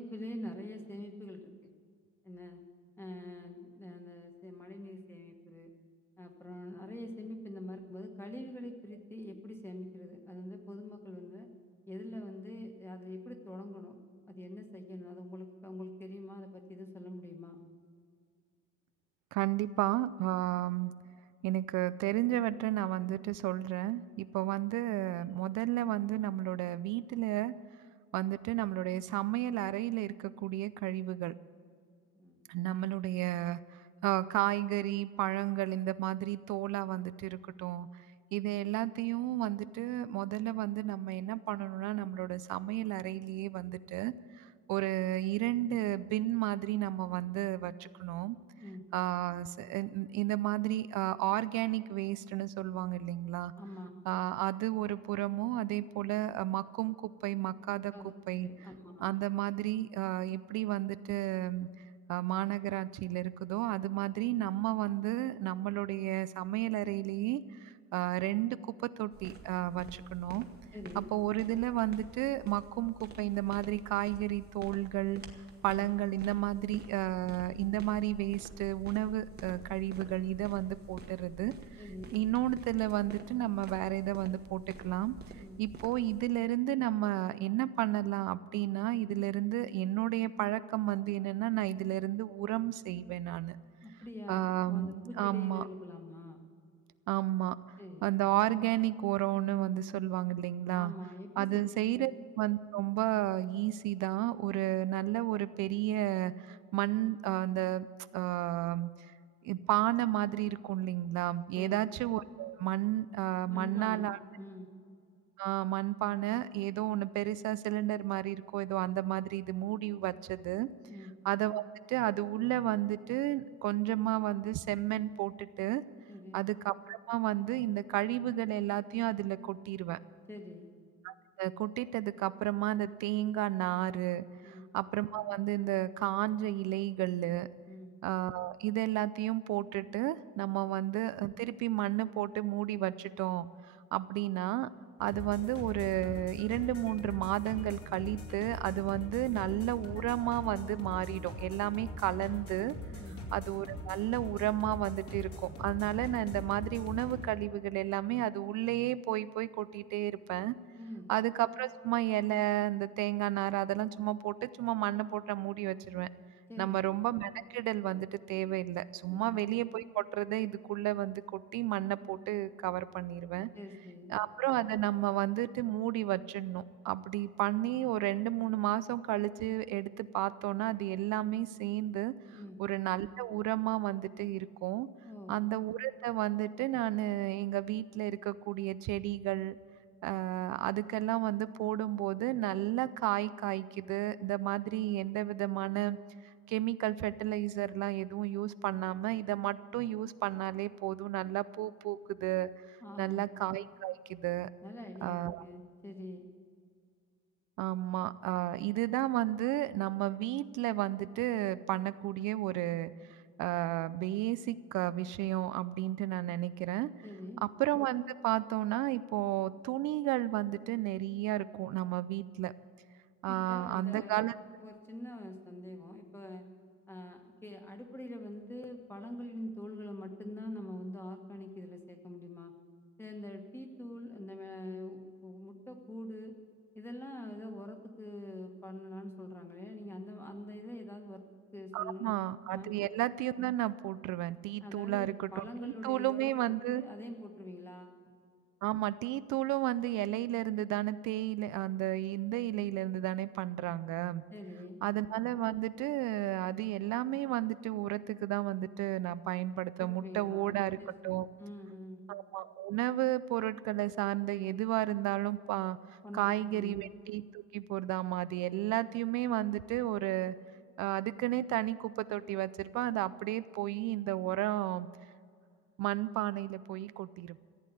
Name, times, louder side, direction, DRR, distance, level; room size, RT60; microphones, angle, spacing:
voice 1, 0.0-1.4 2.2-2.6 3.0-5.7 6.2-11.5 11.9-14.0 14.3-17.6 32.2-32.4 48.6-48.8 53.6-53.9 57.9-58.1 58.4-59.1 70.7-71.1 75.7-75.9 81.8-82.1 85.4-85.6 93.8-96.4 97.8-98.1 100.7-101.5 101.9-102.1 111.6-111.9 113.5-114.1 114.4-114.7 120.9-121.1 126.1-126.4 130.3-130.7 134.4-134.7 137.7-137.9 152.9-153.2 160.8-161.1 166.5-166.9 169.1-169.3 173.5-174.1 182.3-182.6 185.0-185.4 202.8-203.2 204.6-206.3 217.0-217.4 223.2-224.1 224.6-226.4 226.9-232.5 233.0-236.3 236.7-241.2 241.5-242.1 242.5-242.7 244.6-248.0 254.3-254.8 259.8-262.0 266.0-266.8, left 1 dB, 10° left, 4 dB, 1.5 m, -45 dB
voice 2, 19.3-20.9 21.4-27.5 28.1-31.3 32.5-38.0 38.3-48.4 48.9-53.5 54.0-58.5 59.0-61.7 62.1-70.5 70.9-75.2 75.6-85.2 85.6-93.6 94.3-95.7 97.1-97.8 98.0-107.9 108.1-109.1 109.4-114.2 115.4-120.7 121.0-121.6 121.9-125.8 126.3-130.0 131.0-137.5 138.0-144.7 145.0-152.8 153.1-160.5 161.1-166.1 166.6-184.9 185.3-189.6 190.0-196.0 196.2-204.5 205.0-205.4 207.6-216.9 217.4-222.5 223.2-224.3 241.7-246.8 248.6-254.2 254.8-260.8 261.0-261.3 262.1-265.8 266.1-267.2 267.5-270.3 270.8-274.9 275.8-277.4, right 15 dB, 85° right, 15 dB, 0.5 m, -32 dB
sound 1, 69.1-86.2, right 5 dB, 35° right, 1.3 m, -50 dB
sound 2, 145.0-157.2, left 1 dB, 50° left, 2.9 m, -43 dB
15.0 x 8.5 x 8.3 m, 2.1 s
cardioid pair, 140°, 30 cm